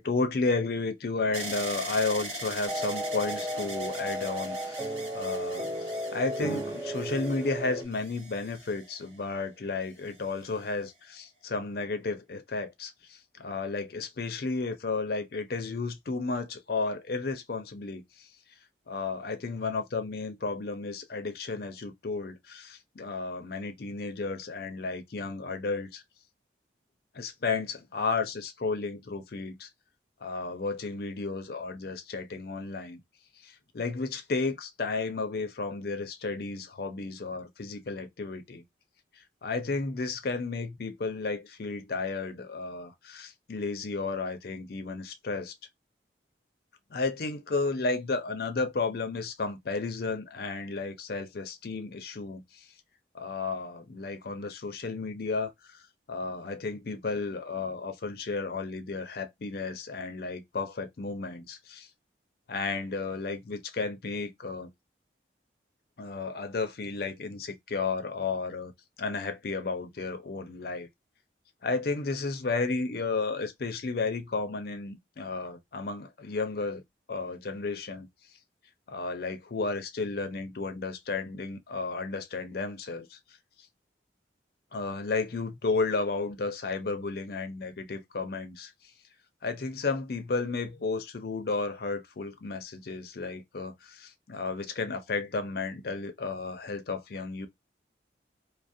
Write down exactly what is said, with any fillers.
Totally agree with you, and uh, I also have some points to add on. Uh, I think social media has many benefits, but like it also has some negative effects. Uh, like especially if uh, like it is used too much or irresponsibly. Uh, I think one of the main problem is addiction, as you told. Uh, many teenagers and like young adults spends hours scrolling through feeds, uh, watching videos, or just chatting online, like which takes time away from their studies, hobbies, or physical activity. I think this can make people like feel tired, uh, lazy, or I think even stressed. I think uh, like the another problem is comparison and like self-esteem issue. Uh, like on the social media, uh, I think people uh, often share only their happiness and like perfect moments, and uh, like which can make uh, uh, other feel like insecure or uh, unhappy about their own life. I think this is very, uh, especially very common in uh, among younger uh, generation, uh, like who are still learning to understanding uh, understand themselves. Uh, like you told about the cyberbullying and negative comments. I think some people may post rude or hurtful messages, like uh, uh, which can affect the mental uh, health of young youth.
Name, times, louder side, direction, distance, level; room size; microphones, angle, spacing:
voice 1, 0.0-18.3 18.9-26.0 27.1-29.7 30.2-33.0 33.4-38.6 39.2-45.5 46.9-52.7 53.1-61.9 62.5-64.7 66.0-68.7 69.0-70.9 71.6-76.8 77.1-78.1 78.9-83.2 84.7-88.7 89.4-97.5, left 3 dB, 55° left, 0.5 m, -33 dB
sound 1, 1.3-9.3 10.1-10.7, right 1 dB, 35° right, 0.9 m, -41 dB
sound 2, 2.7-7.8, right 1 dB, 15° right, 0.4 m, -34 dB
2.4 x 2.0 x 2.6 m
head